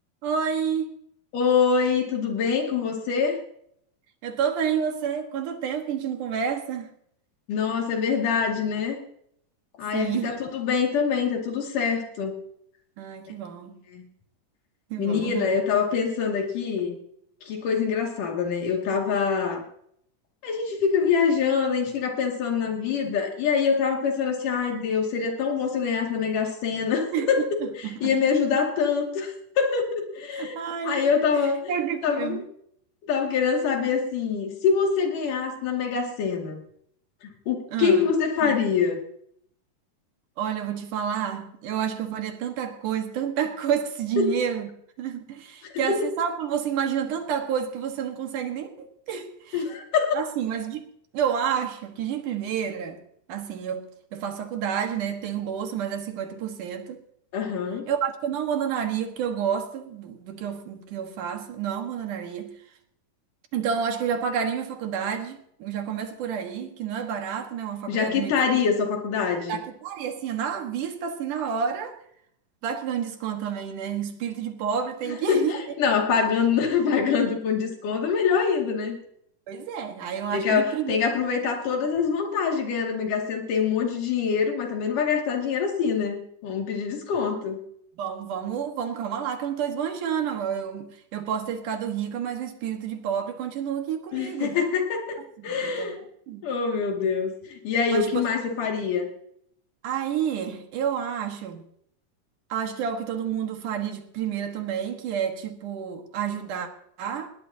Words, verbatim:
Oi, Oi, tudo bem com você? eu tô bem, e você? Quanto tempo que a gente não conversa? Nossa, é verdade, né? Ai, aqui tá Sim. tudo bem também, tá tudo certo. Ah, que bom, que Menina, bom. eu tava pensando aqui, que coisa engraçada, né? Eu tava. A gente fica viajando, a gente fica pensando na vida, e aí eu tava pensando assim, ai Deus, seria tão bom se eu ganhasse na Mega Sena, ia me ajudar tanto. Aí Ai, eu tava, tava, eu... tava querendo saber assim, se você ganhasse na Mega Sena, o que que Ah, você faria? olha, eu vou te falar, eu acho que eu faria tanta coisa, tanta coisa com esse dinheiro, que assim, sabe quando você imagina tanta coisa que você não consegue nem... Assim, mas de- eu acho que de primeira, assim, eu, eu faço faculdade, né, tenho bolsa, mas é cinquenta por cento. Aham. Eu acho que eu não abandonaria, porque eu gosto do, do que eu, do que eu faço, não abandonaria. Então, eu acho que eu já pagaria minha faculdade. Eu já começo por aí, que não é barato, né? Uma Já faculdade de medicina. quitaria sua faculdade? Já que estaria assim, na vista, assim, na hora. Vai que ganha um desconto também, né? Espírito de pobre tem que. Não, pagando, pagando com desconto é melhor ainda, né? Pois é. Aí eu Tem acho que, que de tem que primeiro. aproveitar todas as vantagens de ganhar na Mega Sena. Tem um monte de dinheiro, mas também não vai gastar dinheiro assim, né? Vamos pedir desconto. Vamos, vamos, vamos, calma lá, que eu não tô esbanjando. Eu, eu posso ter ficado rica, mas o espírito de pobre continua aqui comigo. Entendeu? Oh, meu Deus. E aí, Mas, o que tipo mais você assim, faria? aí eu acho. Acho que é o que todo mundo faria de primeira também, que é, tipo, ajudar.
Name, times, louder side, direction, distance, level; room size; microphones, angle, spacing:
voice 1, 0.2-1.0 4.2-6.9 9.9-10.4 13.0-13.8 14.9-15.5 27.1-28.2 30.3-31.1 31.7-32.4 37.7-38.1 38.4-38.6 40.4-49.6 50.1-50.9 51.1-53.0 53.3-57.0 57.9-62.5 63.5-68.4 69.5-72.0 72.6-75.5 79.5-81.0 87.2-87.4 88.0-94.6 95.4-96.0 96.3-96.5 97.9-98.3 99.8-101.6 102.5-106.7 107.0-107.3, right 8 dB, 75° right, 3.0 m, -29 dB
voice 2, 1.3-3.4 7.5-9.0 9.8-12.4 13.9-14.1 15.0-17.0 17.4-19.6 20.4-30.6 30.8-31.7 32.0-32.4 33.1-36.6 37.2-39.0 44.2-44.3 45.6-46.0 49.5-50.2 57.3-57.9 67.9-69.6 75.0-79.0 80.3-87.6 94.1-95.2 95.4-96.0 96.4-99.1, left 6 dB, 75° left, 3.9 m, -25 dB
20.0 x 17.0 x 2.8 m
omnidirectional pair, 3.8 m